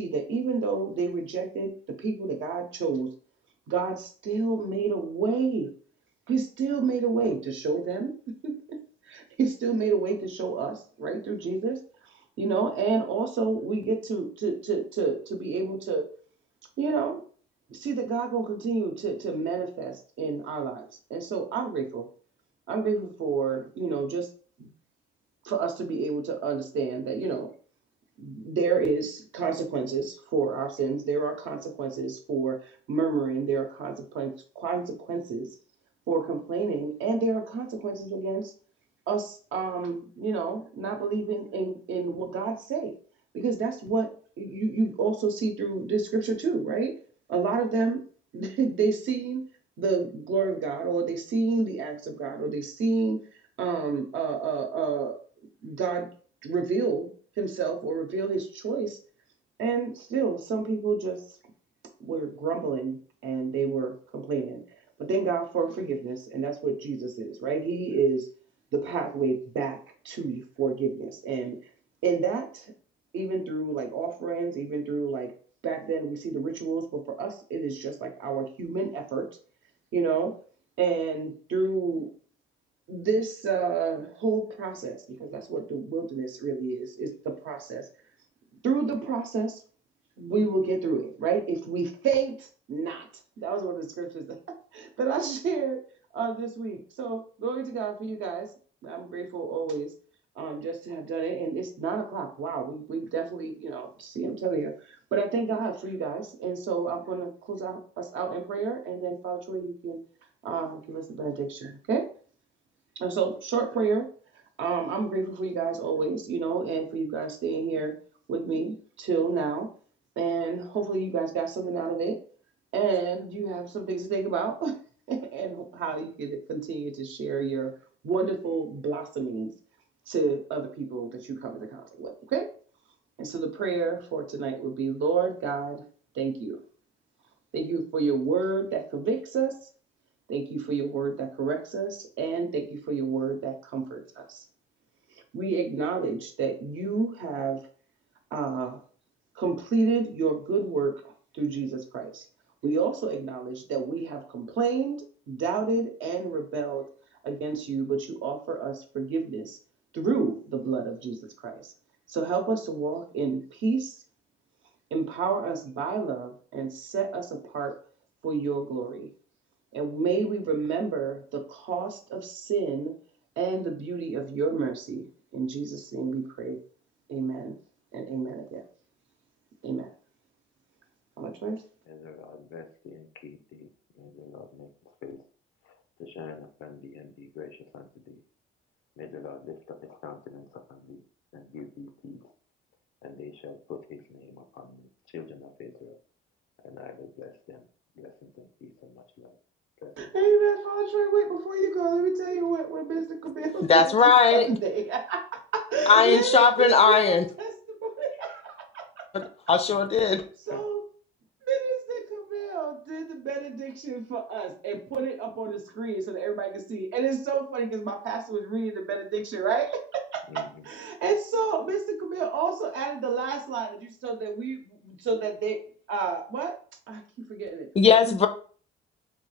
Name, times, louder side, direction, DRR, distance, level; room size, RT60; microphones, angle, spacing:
voice 1, 0.0-1.7 2.0-3.1 3.7-5.7 6.3-8.1 8.4-8.8 9.1-11.8 12.4-16.0 16.8-17.2 17.7-20.8 21.1-22.1 22.7-24.3 24.6-24.7 25.4-27.5 28.2-32.6 32.9-35.5 36.1-38.5 39.1-42.9 43.3-44.1 44.4-46.9 47.3-48.0 48.3-49.4 49.8-53.2 53.6-55.2 55.6-56.1 56.4-57.1 57.4-59.0 59.6-61.2 62.0-64.6 65.0-68.3 68.7-69.8 70.0-71.6 72.0-72.7 73.1-75.3 75.6-79.2 79.9-80.3 80.8-82.1 82.9-87.1 87.4-87.8 88.6-89.6 90.2-93.1 93.4-94.2 94.7-95.8 96.1-98.5 98.8-99.9 100.4-104.7 105.1-110.0 110.4-112.1 113.0-114.1 114.6-117.9 118.3-119.7 120.2-122.2 122.7-124.8 125.1-127.7 128.0-129.5 130.1-132.5 133.2-135.8 136.1-136.6 137.5-139.5 140.3-144.4 145.3-147.6 148.3-148.8 149.4-150.9 151.3-152.2 152.6-156.8 157.2-159.6 159.9-161.2 161.4-161.7 162.1-164.0 164.9-167.7 168.2-169.1 169.7-172.9 173.4-175.0 175.3-176.6 177.1-177.5 177.9-178.6 179.6-179.9 181.2-181.6 200.0-203.6 204.0-205.2 205.5-209.0 209.9-210.8 211.4-225.6 225.9-226.5 226.9-227.0 227.3-227.7 228.1-228.2, right 5 dB, 75° right, 4 dB, 0.8 m, -29 dB
voice 2, 181.9-183.7 184.0-184.7 185.0-185.2 186.0-188.2 189.0-191.0 191.3-192.2 193.0-194.9 195.1-196.0 196.6-197.7 198.0-199.4 199.8-200.1 208.1-208.3 209.7-209.9 210.5-210.6 220.3-220.7, left 6 dB, 85° left, 7 dB, 0.6 m, -45 dB
voice 3, 203.7-204.5 205.9-207.3 209.1-210.2 227.7-228.3, left 5 dB, 30° left, 9 dB, 0.4 m, -19 dB
3.5 x 2.3 x 3.2 m, 0.43 s
cardioid pair, 90°, 20 cm